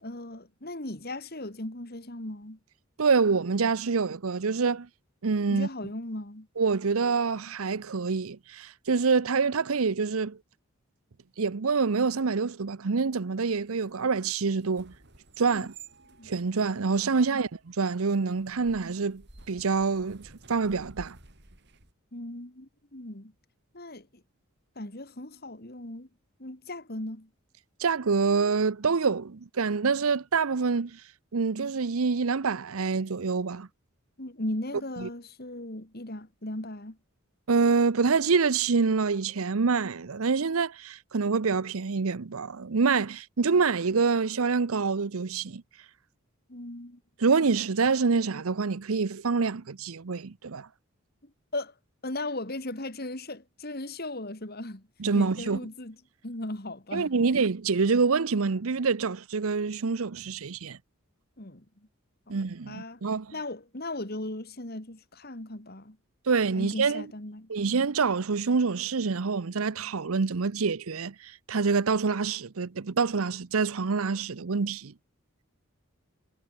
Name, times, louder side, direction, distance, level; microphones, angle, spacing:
voice 1, 0.0-2.6 5.5-6.5 15.5-15.7 16.2-16.3 17.3-17.4 22.1-23.3 23.7-24.1 24.8-26.1 26.4-27.3 34.2-37.0 46.5-47.0 51.5-51.7 52.0-54.8 55.1-56.0 56.2-57.1 61.4-61.6 62.7-63.0 63.3-66.0 66.5-67.8, left 1 dB, 45° left, 2.7 m, -37 dB
voice 2, 3.0-4.9 5.2-5.7 6.6-10.4 11.4-14.9 15.4-15.7 16.3-21.2 27.8-31.0 31.3-33.7 35.0-35.1 37.5-45.6 47.2-50.7 55.0-55.6 56.9-60.8 62.3-63.3 66.3-67.1 67.5-74.9, right 4 dB, 75° right, 0.7 m, -26 dB
sound 1, 13.3-21.9, right 3 dB, 50° right, 3.6 m, -53 dB
head